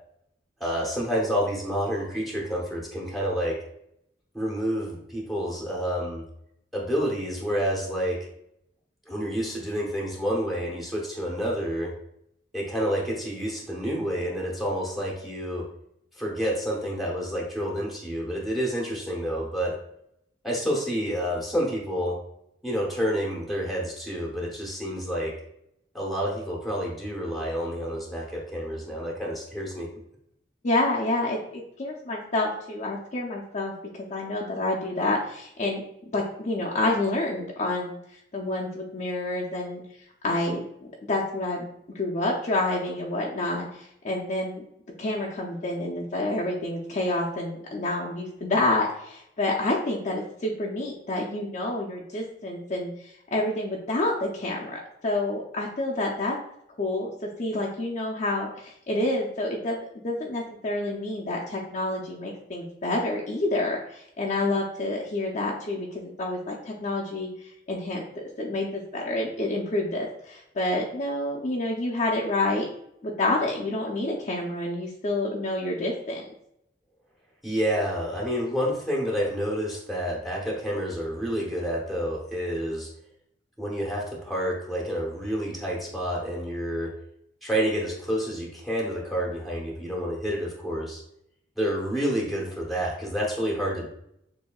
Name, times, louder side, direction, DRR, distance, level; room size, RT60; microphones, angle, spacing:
voice 1, 0.6-3.6 4.3-6.3 6.7-8.3 9.1-11.9 12.5-15.7 16.2-19.8 20.4-22.2 22.6-25.3 25.9-29.9 77.4-82.9 83.6-86.9 87.4-91.0 91.6-93.9, equal, ahead, -3 dB, 0.9 m, -29 dB
voice 2, 30.6-35.8 36.1-37.9 38.3-39.8 40.2-40.6 41.1-41.6 41.9-44.6 45.0-56.4 56.8-57.1 57.4-59.8 60.0-72.7 73.0-76.2, left 2 dB, 45° left, -3 dB, 0.6 m, -28 dB
6.9 x 2.7 x 2.3 m, 0.75 s
head